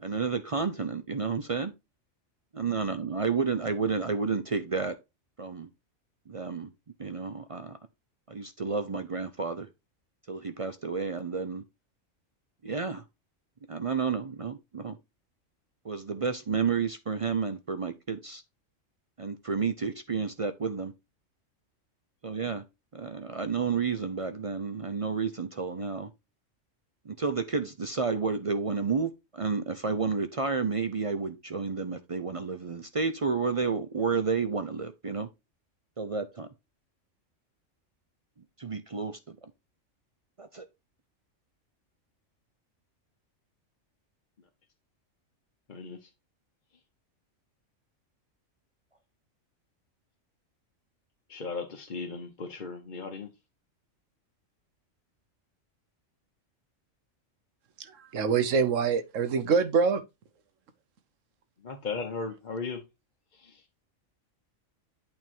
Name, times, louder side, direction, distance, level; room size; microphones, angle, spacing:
voice 1, 0.0-1.7 2.5-5.0 5.4-5.7 6.3-6.7 7.0-7.8 8.3-9.7 10.3-11.6 12.6-13.0 13.7-15.0 15.8-18.4 19.2-20.9 22.2-22.6 22.9-26.1 27.1-35.3 36.0-36.5 38.6-39.4 40.4-40.7, right 5 dB, 45° right, 0.4 m, -31 dB
voice 2, 45.7-46.1 51.3-53.3 61.6-62.8 63.3-63.6, left 4 dB, 40° left, 1.0 m, -37 dB
voice 3, 58.1-60.0, right 5 dB, 75° right, 1.2 m, -24 dB
8.8 x 3.6 x 4.5 m
omnidirectional pair, 1.4 m